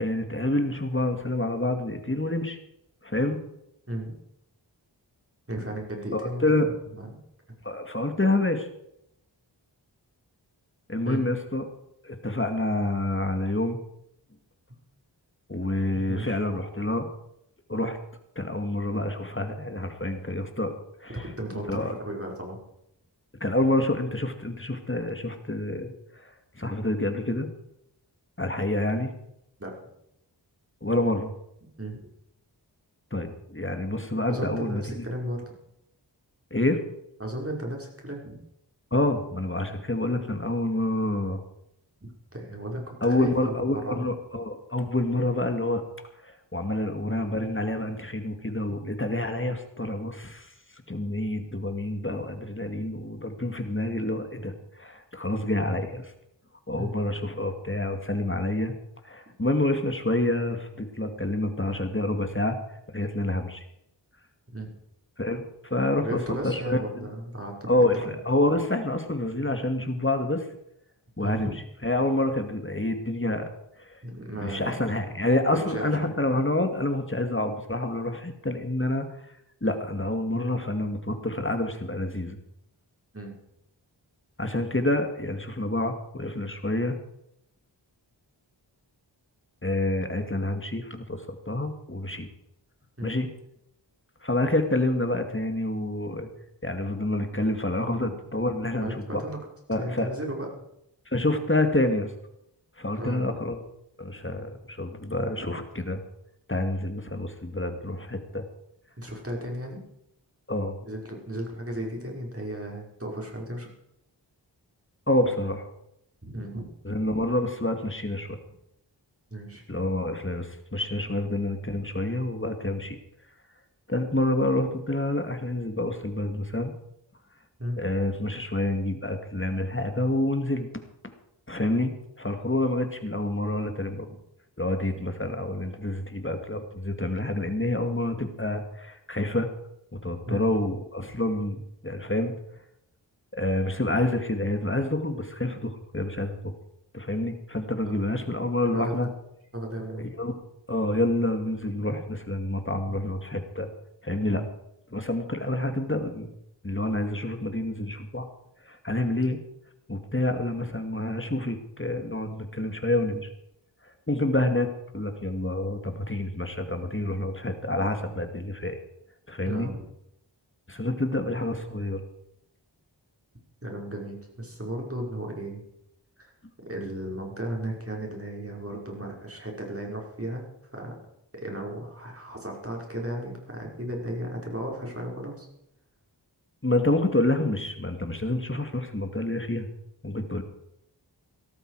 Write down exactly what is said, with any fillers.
آآ نتقابل نشوف بعض نسلِّم على بعض دقيقتين ونمشي، فاهم؟ إمم. ينفع نبقى فقُلت دقيقتين لها والّا ف فقُلت لها ماشي. المهم يا إمم. اسطى اتفقنا على يوم ماشي. وفعلًا رُحت لها، رُحت كان أول مرّة بقى أشوفها يعني حرفيًا كان يا اسطى أنت كنت متوتر آه. أوي بقى طبعًا. كان أول مرّة أشو أنت شُفت أنت شُفت شُفت صاحبتك دي قبل كده على الحقيقة يعني؟ لأ. ولا مرّة؟ إمم. طيب، يعني بُص بقى أنت أظن أول ما نفس تيجي الكلام برضه. إيه؟ أظن أنت نفس الكلام. آه، ما أنا بقى عشان كده باقول لك كان أول مرّة ت وأنا كنت أول خايف مرّة أول أول مرّة مرّة. آه، أول مرّة بقى اللي هو وعمّال وأنا بارن عليها بقى أنتِ فين وكده ولقيتها جاية عليَّ يا اسطى أنا بُص كمية دوبامين بقى وأدرينالين وضاربين في دماغي اللي هو إيه ده؟ ده خلاص جاية عليَّ يا اسطى وأول مرّة إمم. أشوفها وبتاع وتسلِّم عليَّ، المهم وقفنا شوية فضلت بقى اتكلمنا بتاع عشر دقايق ربع ساعة، راحت قالت لي: "أنا هامشي." إمم. فاهم؟ فرُحنا وقفتوا اتمشّينا بس يعني شوية كده والّا قعدتوا آه وقفنا، تتكلموا؟ هو بس إحنا أصلًا نازلين عشان نشوف بعض بس وهنمشي، إمم. فهي أول مرّة كانت بتبقى إيه الدنيا مش ما أحسن حاجة، يعني مش أصلًا أنا أحسن حتى لو حاجة. هنقعد أنا ما كنتش عايز أقعد بصراحة قبل ما نروح في حتة لإن أنا لأ، أنا أول مرّة فأنا متوتر فالقعدة مش هتبقى لذيذة. إمم. عشان كده يعني شُفنا بعض وقفنا شوية آآ، قالت لي: "أنا هامشي." فأنا اتوسّطتها ومشيت، إمم. ماشي؟ فبعد كده اتكلمنا بقى تاني ويعني فضلنا نتكلم فالعلاقة بدأت تتطور إن إحنا هنشوف بعض، بعدين كنتوا ف ت ف تنزلوا بقى. فشُفتها تاني يا اسطى، فقُلت لها: "لأ آه. خلاص أنا مش ه مش هافضل بقى أشوفِك كده، تعالي ننزل مثلًا وسط البلد نروح في حتة." أنت شُفتها تاني يعني؟ آه. نزلتوا نزلتوا حاجة زي دي تاني اللي هي تقفوا شوية وتمشوا؟ آه بصراحة. إمم. نزلنا مرّة بس بقى اتمشّينا شوية. ماشي. اللي هو وقفنا بس اتمشّينا شوية فضلنا نتكلم شوية وبعد كده مشينا. تالت مرّة بقى رُحت قُلت لها: "لأ إحنا ننزل بقى وسط البلد مثلًا إمم. آآ، نتمشى شوية نجيب أكل نعمل حاجة وننزل." فاهمني؟ فالخروجة ما جاتش من أول مرّة ولا تاني مرّة، اللي هو date مثلًا أو إن أنت تنزل تجيب أكل أو تنزلوا تعملوا حاجة، لإن هي أول مرّة تبقى خايفة متوترة إمم. وأصلًا يعني فاهم؟ آآ، مش هتبقى عايزة كده، هي هتبقى عايزة تخرج بس خايفة تخرج، هي مش عايزة تخرج، أنت فاهمني؟ فأنت ما تجيبهاش من أول مرّة اللي هو إحنا واخدة واخدة يالّا آه، يالّا ننزل نروح مثلًا مطعم، نروح نقعد في حتة، فاهمني؟ لأ، مثلًا ممكن أول حاجة تبدأ اللي هو أنا عايز أشوفِك ما تيجي ننزل نشوف بعض، هنعمل إيه وبتاع، أقول لها مثلًا ما هاشوفِك نقعد نتكلم شوية ونمشي. ممكن بقى هناك تقول لك يالّا طب ما تيجي نتمشى، طب ما تيجي نروح نقعد في حتة، على حسب بقى الدنيا فيها إيه، أنت فاهمني؟ آه. بس لازم تبدأ بالحاجة الصغيرة. كلام جميل، بس برضه اللي هو إيه، المنطقة هناك يعني اللي هي برضه ما لهاش حتة اللي هي نروح فيها، فلو حصرتها لكده يعني فأكيد اللي هي هتبقى واقفة شوية وخلاص. ما أنت ممكن تقول لها مش ما أنت مش لازم تشوفها في نفس المنطقة اللي هي فيها، ممكن تقول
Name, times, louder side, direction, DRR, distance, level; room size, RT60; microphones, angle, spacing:
voice 1, 0.0-2.6 3.0-3.4 6.1-6.7 7.6-8.7 10.9-11.7 12.0-13.8 15.5-17.1 17.7-18.0 18.4-21.2 21.5-21.9 23.4-26.3 26.6-27.5 28.4-29.1 30.8-31.3 33.1-34.8 36.5-36.8 38.9-41.4 43.0-45.8 46.2-50.5 50.9-56.1 56.7-58.7 59.0-62.6 62.9-63.6 65.2-67.1 67.7-68.0 68.3-70.5 71.2-71.5 71.8-73.5 73.8-74.0 74.4-79.1 79.6-82.4 84.4-87.0 89.6-92.3 93.0-93.3 94.2-96.3 96.6-99.2 99.7-100.1 101.1-102.1 102.8-103.6 104.0-106.0 106.5-108.4 110.5-110.7 115.1-115.7 116.8-118.4 119.7-123.0 123.9-126.7 127.8-130.7 131.0-131.1 131.5-134.1 134.6-139.5 140.0-142.3 143.3-146.5 146.9-149.1 150.2-150.4 150.7-153.7 154.0-154.4 154.9-156.3 156.6-158.3 158.7-159.4 159.9-163.3 164.1-168.8 169.3-169.7 170.7-172.0 186.6-189.7 190.0-190.4, left 1 dB, 25° left, 6 dB, 2.4 m, -28 dB
voice 2, 5.5-6.6 6.9-7.2 11.1-11.2 15.9-16.4 21.1-22.6 29.6-29.8 31.8-32.0 34.3-35.4 37.2-38.4 42.3-44.1 56.8-56.9 64.5-64.7 66.0-68.2 71.2-71.5 74.0-74.8 75.5-76.1 83.1-83.3 93.0-93.1 97.9-98.1 98.8-99.4 99.7-100.5 103.0-103.3 109.0-109.8 110.8-113.7 116.2-116.7 119.3-119.6 127.6-127.8 134.1-134.2 140.3-140.5 147.9-148.0 148.7-149.1 149.5-150.2 154.3-154.5 169.4-169.7 173.6-175.6 176.2-176.3 176.7-180.4 180.7-180.9 181.3-185.5, right 1 dB, 30° right, 0 dB, 5.4 m, -35 dB
17.5 x 13.5 x 5.0 m, 0.78 s
wide cardioid pair, 40°, 44 cm